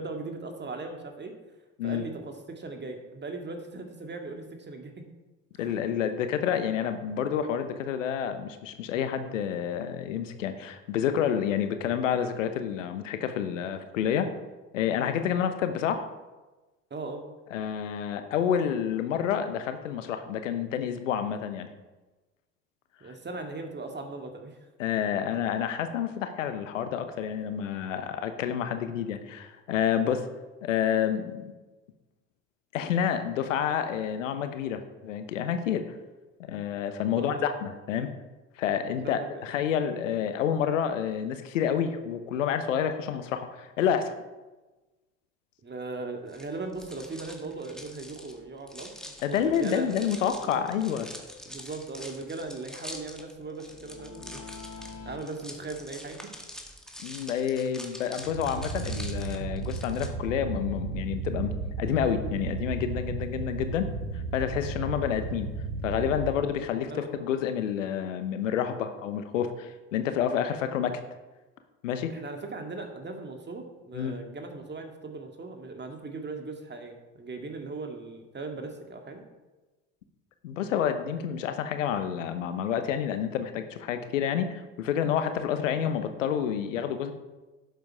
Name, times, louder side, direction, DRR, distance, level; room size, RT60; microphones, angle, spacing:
voice 1, 0.0-1.3 1.8-5.1 5.5-5.7 16.9-17.2 23.0-24.6 37.1-37.5 39.0-39.4 45.6-49.9 50.3-50.6 51.4-54.5 54.9-56.3 66.9-67.3 72.1-79.2, right 3 dB, 30° right, 4 dB, 2.1 m, -39 dB
voice 2, 5.6-14.3 14.7-16.0 17.5-21.7 24.8-30.3 30.6-31.5 32.7-35.8 36.5-38.1 38.6-44.1 49.2-51.1 57.0-61.5 61.8-63.9 64.3-65.5 65.8-71.0 71.8-72.1 73.9-74.2 80.4-87.1, left 8 dB, 80° left, 9 dB, 1.0 m, -29 dB
sound 1, 46.3-60.1, equal, ahead, 1.9 m, -45 dB
sound 2, 48.8-48.9 49.2-49.3 49.6-49.7 50.0-50.1 50.4-51.7 52.0-55.2, left 5 dB, 50° left, 1.7 m, -47 dB
sound 3, 58.2-66.3, right 4 dB, 90° right, 1.3 m, -34 dB
11.5 x 8.1 x 4.8 m, 1.2 s
hypercardioid pair, 60°, 37 cm